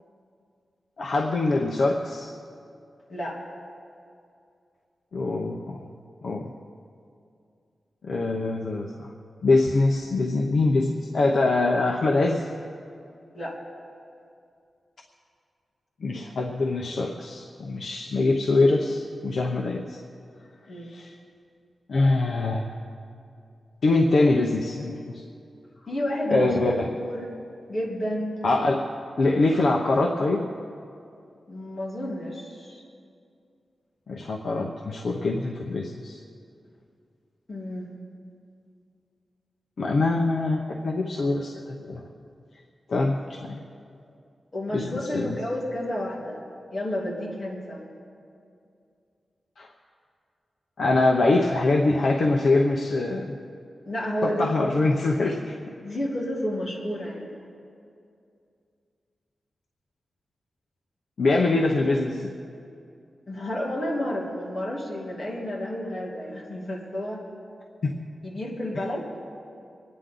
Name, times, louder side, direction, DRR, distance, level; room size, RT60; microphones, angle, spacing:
voice 1, 1.0-2.3 5.1-5.8 6.2-6.5 8.0-9.1 9.4-12.5 16.0-20.0 20.9-21.1 21.9-22.7 23.8-25.2 26.3-26.9 28.4-28.8 29.2-30.4 34.1-36.2 39.8-42.0 42.9-43.6 44.7-44.9 45.1-45.4 49.6-49.7 50.8-53.4 54.2-55.5 61.2-62.3 67.8-67.9, left 2 dB, 65° left, 0 dB, 0.9 m, -23 dB
voice 2, 25.9-26.5 26.8-27.3 27.7-28.4 31.5-32.8 37.5-37.9 44.5-46.4 46.7-47.9 53.8-54.5 55.2-55.3 55.8-57.3 63.3-67.2 68.2-69.0, left 1 dB, 35° left, -4 dB, 2.8 m, -31 dB
25.5 x 9.8 x 3.8 m, 2.4 s
wide cardioid pair, 160°, 0 cm